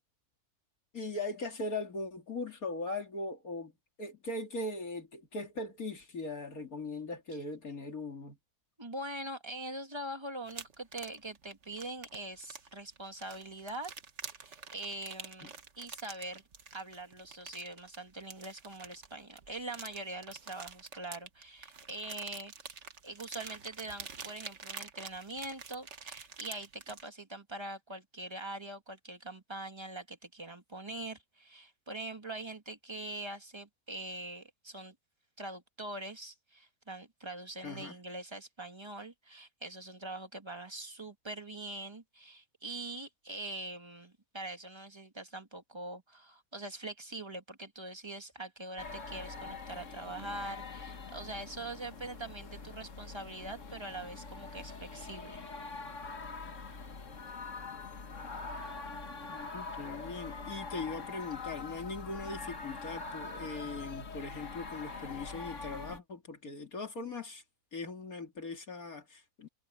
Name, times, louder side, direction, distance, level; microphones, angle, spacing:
voice 1, 0.9-3.7 4.0-8.4 37.6-38.0 59.3-67.4 67.7-69.5, left 3 dB, 70° left, 3.0 m, -40 dB
voice 2, 8.8-13.9 14.4-16.4 16.7-22.5 23.0-34.9 35.4-55.4, right 2 dB, 20° right, 2.2 m, -43 dB
sound 1, 10.5-27.1, right 5 dB, 50° right, 1.6 m, -47 dB
sound 2, 48.8-66.0, left 4 dB, 55° left, 2.0 m, -44 dB
omnidirectional pair, 1.6 m